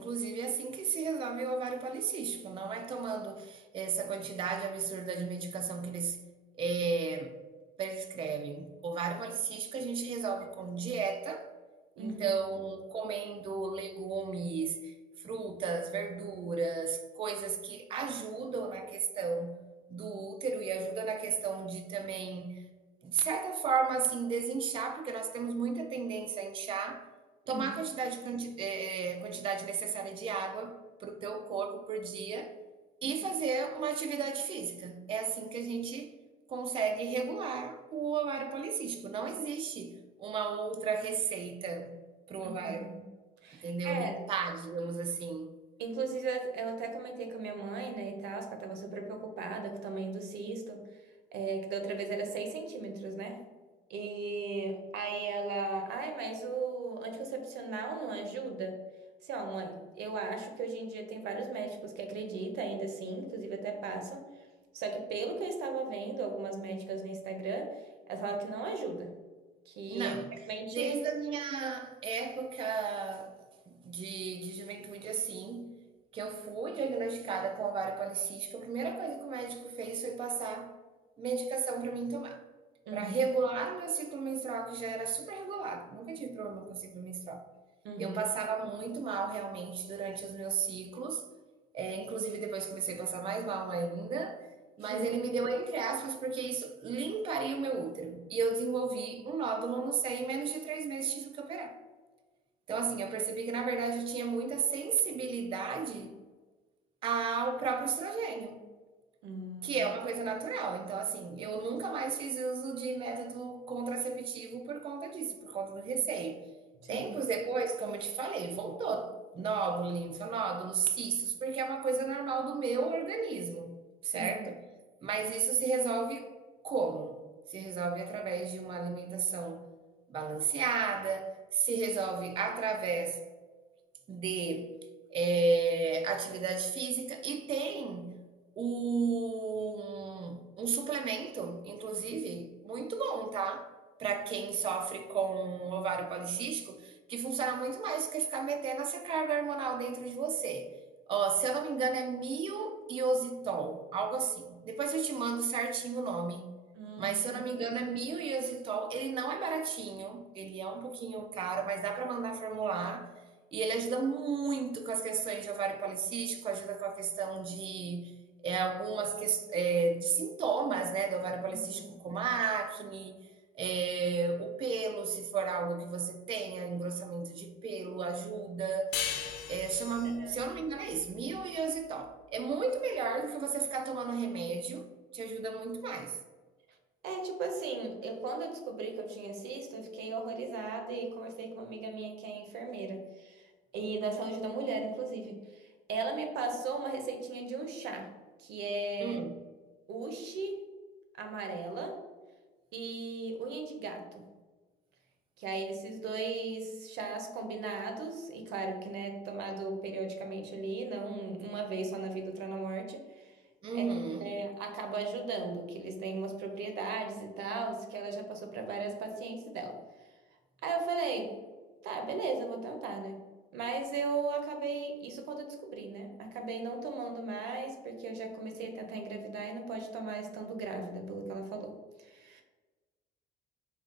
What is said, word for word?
Inclusive, é assim que se resolve o ovário policístico, não é tomando essa quantidade absurda de medicação que eles é, prescrevem. Ovário policístico a gente resolve com dieta, então comendo legumes, frutas, verduras, coisas que ajudam na questão do útero e ajudam na questão de também, de certa forma, assim, desinchar, porque nós temos muita tendência a inchar. Tomar a quantidade, é, quantidade necessária de água para o teu corpo por dia e fazer uma atividade física. É assim que a gente consegue regular o ovário policístico. Não existe uma outra receita para o ovário, entendeu? É. Limpar, digamos assim. Inclusive, eu até comentei com a minha mãe, né, e tal, que ela estava super preocupada com o tamanho do cisto, é, que da outra vez era seis centímetros, né? E aí ela, ai, mas o anticoncepcional não ajuda? Assim, ó, mãe, eu acho que hoje em dia tem vários médicos que acreditam ainda assim, inclusive até passam, só que pelo que eu estava vendo, algumas médicas no Instagram, elas falam que não ajuda. Que não, realmente... desde a minha época de, de juventude, assim, que eu fui diagnosticada com ovário policístico, a primeira coisa que o médico fez foi passar medicação para mim tomar. Para regular meu ciclo menstrual, que já era super regulado. Nunca tive problema com o ciclo menstrual. Uhum. Eu passava muito mal, realmente, durante os meus ciclos. É, inclusive, depois comecei a passar mais mal ainda. Mas ele me deu entre aspas, porque isso limparia o meu útero. E eu desenvolvi um nódulo no seio em menos de três meses tive que operar. Então, assim, eu percebi que, na verdade, eu tinha muita sensibilidade ao próprio estrogênio. Que é uma coisa natural. Então, assim, eu nunca mais fiz uso de método contraceptivo por conta disso, por conta do receio. Tempos depois, como eu te falei, voltou nódulo, linfonódulos, cistos, porque é uma coisa normal do meu organismo, certo? Mas isso se resolve como? Se resolve através de uma alimentação balanceada, se resolve através de é, atividade física e tem Um, um suplemento, inclusive, muito bom, tá? Pra quem sofre com ovário policístico, que funciona muito mais do que ficar metendo essa carga hormonal dentro de você. Ó, se eu não me engano, é mioiositol, algo assim. Depois eu te mando certinho o nome. Hum. Mas se eu não me engano, é mioiositol. Ele não é baratinho, ele é um pouquinho caro, mas dá pra mandar formular. E ele ajuda muito com as questões de ovário policístico, ajuda com a questão de... É, algumas que, é, de sintomas, né, do ovário policístico, como a acne, é, o pelo, se for algo que você tenha, engrossamento de pelo, ajuda. É, chama, se eu não me engano, é isso, mioiositol. É muito melhor do que você ficar tomando remédio, te ajuda muito mais. É, tipo assim, eu, quando eu descobri que eu tinha cisto, eu fiquei horrorizada e conversei com uma amiga minha que é enfermeira, e da saúde da mulher, inclusive. Ela me passou uma receitinha de um chá, que é hum. uxi amarela e unha de gato. Que aí esses dois chás combinados, e claro que, né, tomado periodicamente ali, não uma vez só na vida, outra na morte, uhum. é, é, acaba ajudando, que eles têm umas propriedades e tal, que ela já passou para várias pacientes dela. Aí eu falei, tá, beleza, eu vou tentar, né? Mas eu acabei, isso quando eu descobri, né? Acabei não tomando mais, porque eu já comecei a tentar engravidar e não pode tomar estando grávida, pelo que ela falou.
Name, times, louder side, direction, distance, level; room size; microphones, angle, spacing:
voice 1, 0.0-6.3 6.5-7.3 7.8-11.5 12.0-19.6 19.9-22.6 23.0-27.1 27.5-32.5 33.0-36.1 36.5-42.0 42.3-43.0 43.6-45.5 69.9-70.3 70.7-73.4 73.7-75.8 76.1-80.8 81.2-82.4 82.9-87.5 88.0-91.3 91.7-94.4 94.8-101.8 102.7-106.2 107.0-108.6 109.6-116.4 116.9-123.8 124.1-124.6 125.0-126.3 126.6-127.1 127.5-129.7 130.1-133.2 134.1-134.8 135.1-138.2 138.6-143.7 144.0-150.7 151.1-156.5 157.0-163.1 163.5-168.2 168.4-173.2 173.5-179.0 179.5-184.9 185.1-186.2 199.0-199.4 213.6-214.4, right 5 dB, 30° right, 0.3 m, -34 dB
voice 2, 42.4-43.0 43.4-44.1 45.8-50.8 51.3-53.4 53.9-58.8 59.2-64.3 64.7-69.1 69.7-70.2 70.5-71.0 82.9-83.2 87.8-88.2 94.8-95.0 109.2-109.8 116.8-117.1 124.0-124.3 156.8-157.5 171.5-171.9 180.0-180.4 187.0-193.4 193.7-198.1 198.4-199.2 199.9-200.6 201.2-202.0 202.7-204.2 205.4-213.3 213.7-213.8 214.2-219.8 220.6-221.4 221.8-223.2 223.5-231.7 232.0-232.4, right 4 dB, 85° right, 0.7 m, -37 dB
sound 1, 178.9-182.1, left 8 dB, 75° left, 0.4 m, -38 dB
3.7 x 2.3 x 3.6 m
cardioid pair, 110°, 17 cm